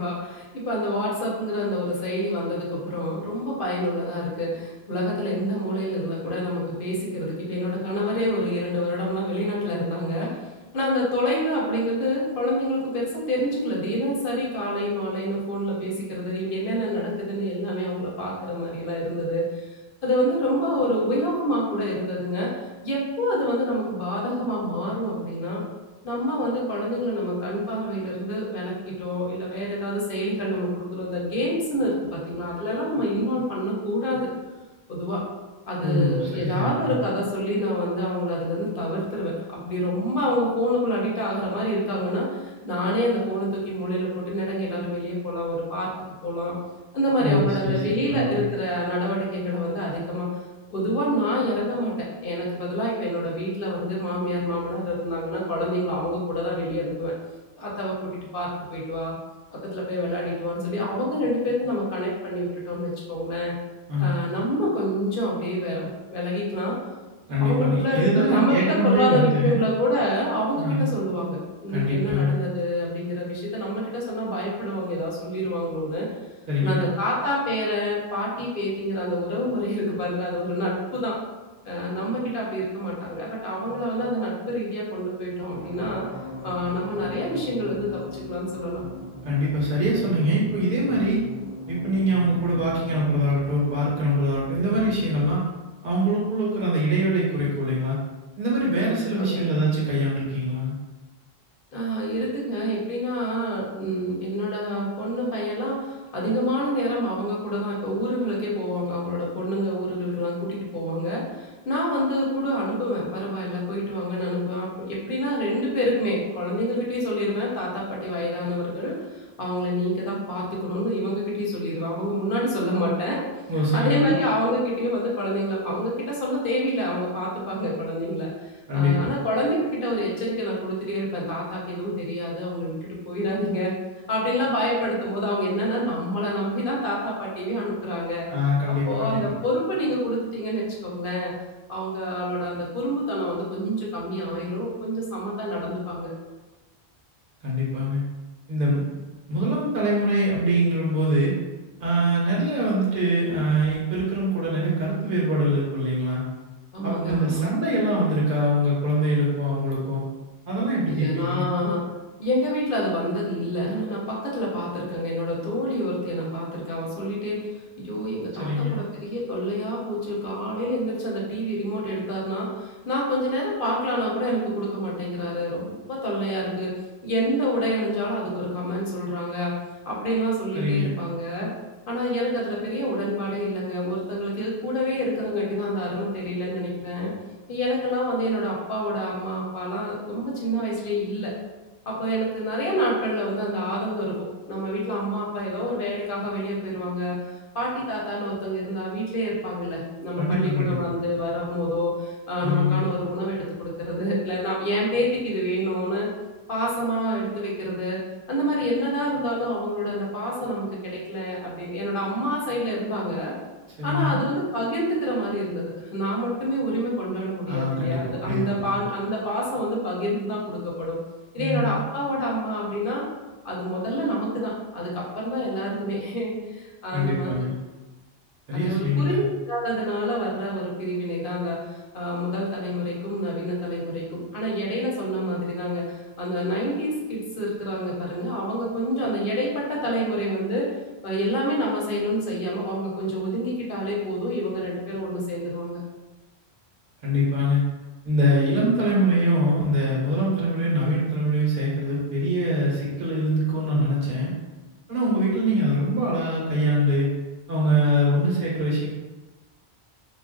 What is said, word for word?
இப்போ அந்த வாட்ஸ்அப்புங்கிற அந்த ஒரு செயலி வந்ததுக்கப்புறம் ரொம்ப பயனுள்ளதாக இருக்குது. உலகத்தில் எந்த மூலையில் இருந்தால் கூட நமக்கு பேசிக்கிறதுக்கு. இப்போ என்னோட கணவரே ஒரு இரண்டு வருடம்லாம் வெளிநாட்டில் இருந்தாங்க. ஆனால் அந்த தொலைவு அப்படிங்கிறது குழந்தைங்களுக்கு பெருசாக தெரிஞ்சுக்கல. தினசரி காலை மாலைன்னு ஃபோனில் பேசிக்கிறது, இங்கே என்னென்ன நடக்குதுன்னு எல்லாமே அவங்கள பார்க்குற மாதிரிலாம் இருந்தது. அது வந்து ரொம்ப ஒரு உபயோகமாக கூட இருந்ததுங்க. எப்போ அது வந்து நமக்கு பாதகமாக மாறும் அப்படின்னா, நம்ம வந்து குழந்தைங்களை நம்ம கண் பார்வையிலிருந்து விளக்கிட்டோம், இல்லை வேற ஏதாவது செயல்கள் நம்ம கொடுக்குறோம். இந்த கேம்ஸ்ன்னு இருக்கு பார்த்தீங்களா, அதுலலாம் நம்ம இன்வால்வ் பண்ணக்கூடாது. பொதுவாக அது ஏதாவது ஒரு கதை சொல்லி நான் வந்து அவங்கள அதுலேருந்து தவிர்த்துருவேன். அப்படி ரொம்ப அவங்க ஃபோனுக்குள்ள அடிக்ட் ஆகிற மாதிரி இருக்காங்கன்னா, நானே அந்த ஃபோனை தூக்கி மூலையில் போட்டு நடங்க, எல்லாரும் வெளியே போகலாம், ஒரு பார்க்குக்கு போகலாம், அந்த மாதிரி அவங்களோட வெளியில் இருக்கிற நடவடிக்கைகளை வந்து அதிகமாக பொதுவாக நான் இறங்க மாட்டேன். எனக்கு பதிலாக இப்போ என்னோட வீட்டில் வந்து மாமியார் மாமனார் இருந்தாங்கன்னா குழந்தைங்க அவங்க கூட தான் வெளியே அனுப்புவேன். அத்தாவை கூட்டிகிட்டு பார்க்கு போயிட்டு வா, பக்கத்தில் போய் விளையாடிட்டு வான்னு சொல்லி அவங்க ரெண்டு பேருக்கு நம்ம கனெக்ட் பண்ணி விட்டுட்டோம்னு வச்சுக்கோங்களேன், நம்ம கொஞ்சம் அப்படியே விலகிக்கலாம். நம்மகிட்ட பொருளாதார விஷயங்களை கூட அவங்க கிட்ட சொல்லுவாங்க, என்ன நடந்தது அப்படிங்கிற விஷயத்த நம்ம கிட்ட சொன்னா பயப்படுவாங்க, ஏதாவது சொல்லிடுவாங்களோன்னு. அந்த தாத்தா பேர பாட்டி பேத்திங்கிற அந்த உறவு முறை இருக்கு பாருங்க, அது ஒரு நட்பு தான். நம்ம கிட்ட அப்படி இருக்க மாட்டாங்க. பட் அவங்கள வந்து அந்த நட்பு ரீதியா கொண்டு போயிட்டோம் அப்படின்னா நம்ம நிறைய விஷயங்கள் வந்து தப்பிச்சுக்கலாம்னு சொல்லலாம். கண்டிப்பா சரியா சொன்னீங்க. இப்போ இதே மாதிரி இப்போ நீங்க அவங்க கூட வாக்கிங் அனுப்புறதாகட்டும், ஒரு பார்க் அனுப்புறதாகட்டும், இந்த மாதிரி விஷயங்கள்லாம் அவங்களுக்குள்ள இருக்கிற அந்த இடைவெளி குறைக்கும் இல்லைங்களா? இந்த மாதிரி வேற சில விஷயங்கள் ஏதாச்சும் கையாண்டுருக்கீங்களா? இருக்குங்க. எப்படின்னா என்னோட பொண்ணு பையெல்லாம் அதிகமான நேரம் அவங்க கூட தான். இப்போ ஊருகளுக்கே போவாங்க, அவங்களோட பொண்ணுங்க ஊருகளுக்கெல்லாம் கூட்டிகிட்டு போவாங்க. நான் வந்து கூட அனுப்புவேன், பரவாயில்ல போயிட்டு வாங்கன்னு அனுப்புவேன். எப்படின்னா ரெண்டு பேருக்குமே குழந்தைங்ககிட்டயும் சொல்லிடுவேன், தாத்தா பாட்டி வயதானவர்கள் அவங்கள நீங்க தான் பார்த்துக்கணும்னு இவங்ககிட்டயும் சொல்லிடுவேன். அவங்க முன்னாடி சொல்ல மாட்டேன். அதே மாதிரி அவங்க கிட்டயும் வந்து குழந்தைங்கள அவங்க கிட்ட சொல்ல தேவையில்லை, அவங்க பார்த்துப்பாங்க குழந்தைங்கள. ஆனா குழந்தைங்க கிட்ட ஒரு எச்சரிக்கை நான் கொடுத்துட்டே இருப்பேன், தாத்தாக்கு எதுவும் தெரியாது, அவங்க விட்டுட்டு போயிடாதீங்க அப்படின்லாம் பயப்படுத்தும் போது அவங்க என்னன்னா நம்மளை நம்பிதான் தாத்தா பாட்டியே அனுப்புறாங்க. அப்போ அந்த பொறுப்பை நீங்க கொடுத்துட்டீங்கன்னு வச்சுக்கோங்களேன், அவங்களோட அந்த குறும்புத்தனம் வந்து கொஞ்சம் கம்மியாயிரும், கொஞ்சம் சமத்தா நடந்துப்பாங்க. கண்டிப்பாங்க. இந்த முதலாம் தலைமுறை அப்படிங்கிற போது நிறைய வந்துட்டு இப்ப இருக்கிறவங்க கூட நிறைய கருத்து வேறுபாடுகள் இருக்கும் இல்லைங்களா? அந்த சண்டையெல்லாம் வந்திருக்கா அவங்க குழந்தைகளுக்கும் அவங்களுக்கும்? அதெல்லாம் எப்படி? நான் எங்க வீட்டுல அது வந்தது இல்லை. நான் பக்கத்துல பார்த்துருக்கேங்க. என்னோட தோழி ஒருத்தைய நான் பார்த்துருக்கேன். அவன் சொல்லிட்டே, ஐயோ எங்க தாத்தா கூட பெரிய தொல்லையா போச்சு, காலையில எந்திரிச்சு அந்த டிவி ரிமோட் எடுத்தாருன்னா நான் கொஞ்ச நேரம் பார்க்கலாம்னா கூட எனக்கு கொடுக்க மாட்டேங்கிறாரு, ரொம்ப தொல்லையா இருக்கு, எந்த உடை அணிஞ்சாலும் அதுக்கு ஒரு கமெண்ட் சொல்றாங்க அப்படின்லாம் சொல்லிட்டே இருப்பாங்க. ஆனா எனக்கு அதுல பெரிய உடன்பாடே இல்லைங்க. ஒருத்தங்களுக்கு கூடவே இருக்கிறவங்காட்டி தான் அந்த அருமை தெரியலன்னு நினைக்கிறேன். எனக்கெல்லாம் வந்து என்னோட அப்பாவோட அம்மா அப்பாலாம் ரொம்ப சின்ன வயசுலயே இல்லை. அப்போ எனக்கு நிறைய நாட்கள்ல வந்து அந்த ஆதங்கம் இருக்கும். நம்ம வீட்டுல அம்மா அப்பா ஏதோ ஒரு வேலைக்காக வெளியே போயிடுவாங்க, பாட்டி தாத்தான்னு ஒருத்தவங்க இருந்தா வீட்லயே இருப்பாங்கல்ல, நம்ம பள்ளிக்கூடம் வந்து வரும்போதோ நமக்கான ஒரு உணவு எடுத்து கொடுக்கறது, இல்லை நான் என் பேத்திக்கு இது வேணும்னு பாசமா எடுத்து வைக்கிறது, அந்த மாதிரி என்னதான் இருந்தாலும் அவங்களோட அந்த பாசம் நமக்கு கிடைக்கல அப்படின்னு என்னோட அம்மா சைட்ல இருப்பாங்க. ஆனா அது வந்து பகிர்ந்துக்கிற மாதிரி இருந்தது. நான் மட்டுமே உரிமை கொண்டாட முடியாது கிடையாது. அந்த பா அந்த பாசம் வந்து பகிர்ந்து தான் கொடுக்கப்படும். இதே என்னோட அப்பாவோட அம்மா அப்படின்னா அது முதல்ல நமக்கு தான், அதுக்கப்புறம் தான் எல்லாருக்குமே. அந்த மாதிரி புரியாததுனால வர்ற ஒரு பிரிவினை தான் அந்த முதல் தலைமுறைக்கும் நவீன தலைமுறைக்கும். ஆனா இடையில சொன்ன மாதிரி தாங்க அந்த நைன்டிஸ் கிட்ஸ் இருக்கிறாங்க பாருங்க, அவங்க கொஞ்சம் அந்த இடைப்பட்ட தலைமுறை வந்து எல்லாமே நம்ம செய்யணும்னு செய்யாம அவங்க கொஞ்சம் ஒதுங்கிக்கிட்டாலே போதும், இவங்க ரெண்டு பேரும் ஒண்ணு சேர்ந்துருவாங்க. கண்டிப்பாங்க. இந்த இளம் தலைமுறையும் இந்த முதலாம் தலைமுறையும் நவீன தலைமுறையும் சேர்க்கிறது பெரிய சிக்கல் இருந்துக்கும்னு நான் நினைச்சேன். ஆனா உங்க வீட்டுல நீங்க ரொம்ப அழகா கையாண்டு அவங்க ஒன்று சேர்க்கிற விஷயம்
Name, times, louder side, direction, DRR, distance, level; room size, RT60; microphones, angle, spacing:
voice 1, 0.0-10.3 10.7-19.7 20.0-22.5 22.8-25.6 26.0-34.3 34.9-35.2 35.7-45.9 46.2-46.5 46.9-50.3 50.7-57.1 57.6-59.2 59.5-63.5 64.0-66.8 67.4-76.1 76.6-81.2 81.6-86.0 86.4-88.8 99.2-99.5 101.7-123.3 123.7-133.7 134.1-138.3 138.8-141.3 141.7-146.1 156.7-157.5 160.9-161.8 162.2-176.7 177.0-179.5 179.9-181.5 181.9-187.1 187.5-191.3 191.9-194.1 194.5-197.2 197.5-206.1 206.5-208.0 208.3-213.3 213.8-221.0 221.3-223.0 223.4-227.4 228.5-240.7 241.0-245.8, equal, 55° left, -4 dB, 0.9 m, -27 dB
voice 2, 35.8-36.9 47.2-48.4 63.9-64.2 67.3-69.6 70.5-71.0 71.7-72.4 76.5-76.8 89.2-91.2 91.7-95.4 95.8-98.0 98.4-100.7 123.5-124.1 128.7-129.1 138.3-139.3 147.4-148.0 148.5-148.8 149.3-151.3 151.8-156.2 156.8-160.0 160.5-161.6 168.4-168.8 180.5-181.0 200.2-200.8 202.4-202.9 213.8-214.2 217.5-218.7 221.4-221.8 226.9-227.5 228.5-229.2 247.0-247.6 248.0-254.3 254.9-257.1 257.5-258.9, equal, 55° right, -5 dB, 1.1 m, -23 dB
sound 1, 85.5-95.3, left 2 dB, 25° right, 0.5 m, -38 dB
2.5 x 2.2 x 3.6 m, 1.2 s
omnidirectional pair, 1.1 m